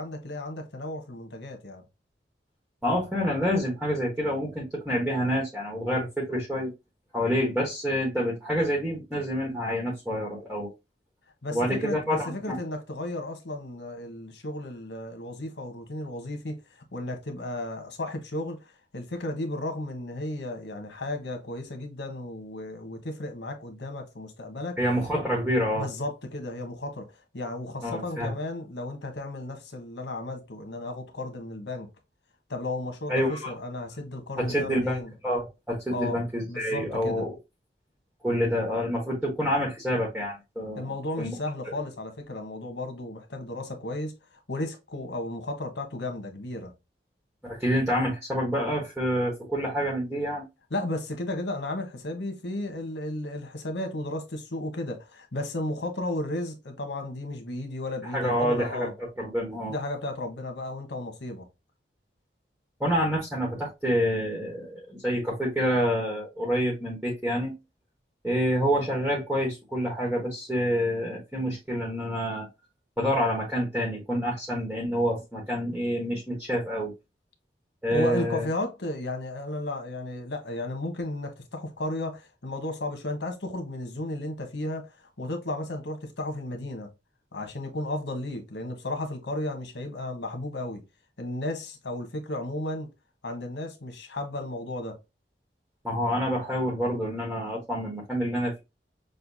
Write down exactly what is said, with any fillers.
عندك لا عندك تنوع في المنتجات يعني. اه فعلا لازم حاجة زي كده، وممكن تقنع بيها ناس يعني وتغير الفكر شوية حواليك. بس انت بت- حاجة زي دي بتنزل منها عينات صغيرة الأول، بس وبعد كده فكرة بس فتح. فكرة انك تغير اصلا الشغل ال- الوظيفة والروتين الوظيفي، وانك تبقى صاحب شغل. الفكرة دي بالرغم ان هي يعني حاجة كويسة جدا و- وتفرق معاك قدامك في مستقبلك. هي مخاطرة كبيرة اه. بالظبط كده، هي مخاطرة يعني، اه وخاصة فعلا. كمان لو انت هتعمل نفس اللي انا عملته، ان انا اخد قرض من البنك. طب لو المشروع ده ايوه خسر، انا هسد القرض ده هتسد البنك، منين؟ اه هتسد اه البنك ازاي بالظبط كده. او كل ده آه، المفروض تكون عامل حسابك يعني في الموضوع في مش سهل المخاطرة دي. خالص على فكرة، الموضوع برضو محتاج دراسة كويس، وريسكه او المخاطرة بتاعته جامدة كبيرة. اكيد انت عامل حسابك بقى في في كل حاجة من دي يعني. لا بس كده كده انا عامل حسابي في ال- ال- الحسابات ودراسة السوق وكده. بس المخاطرة والرزق طبعا دي مش بايدي ولا دي حاجة بايدك، ده اه دي حاجة اه. بتاعت ربنا دي اه. حاجة بتاعت ربنا بقى، وانت ونصيبك. وانا عن نفسي انا فتحت آه، زي كافيه كده قريب من بيتي يعني. إيه، هو شغال كويس وكل حاجة، بس آه، في مشكلة إن أنا بدور على مكان تاني يكون أحسن، لأن هو في مكان إيه مش متشاف أوي. هو آه، الكافيهات يعني انا لا يعني لا يعني ممكن انك تفتحه في قرية. الموضوع صعب شوية، انت عايز تخرج من الزون اللي انت فيها وتطلع مثلا تروح تفتحه في المدينة عشان يكون افضل ليك، لان بصراحة في القرية مش هيبقى محبوب قوي. الناس او الفكر عموما عند الناس مش حابة الموضوع ده. ما هو أنا بحاول برضو إن أنا أطلع من المكان اللي أنا فيه،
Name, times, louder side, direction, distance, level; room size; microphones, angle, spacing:
voice 1, 0.0-1.8 11.4-16.6 16.9-24.8 25.8-31.9 32.5-35.1 35.9-36.2 36.5-37.3 40.8-44.1 44.5-46.7 50.7-58.9 59.7-61.5 77.9-86.9 87.3-90.8 91.2-92.9 93.2-95.0, left 1 dB, 85° left, 1.1 m, -34 dB
voice 2, 2.8-6.7 7.1-10.7 11.5-12.6 24.8-25.9 27.8-28.3 33.1-33.6 34.4-37.4 38.2-40.9 41.2-41.3 47.4-50.5 58.0-59.7 62.8-67.5 68.2-72.5 73.0-76.9 77.8-78.4 95.8-98.6, equal, 5° right, 1.2 m, -27 dB
6.5 x 2.2 x 2.7 m
head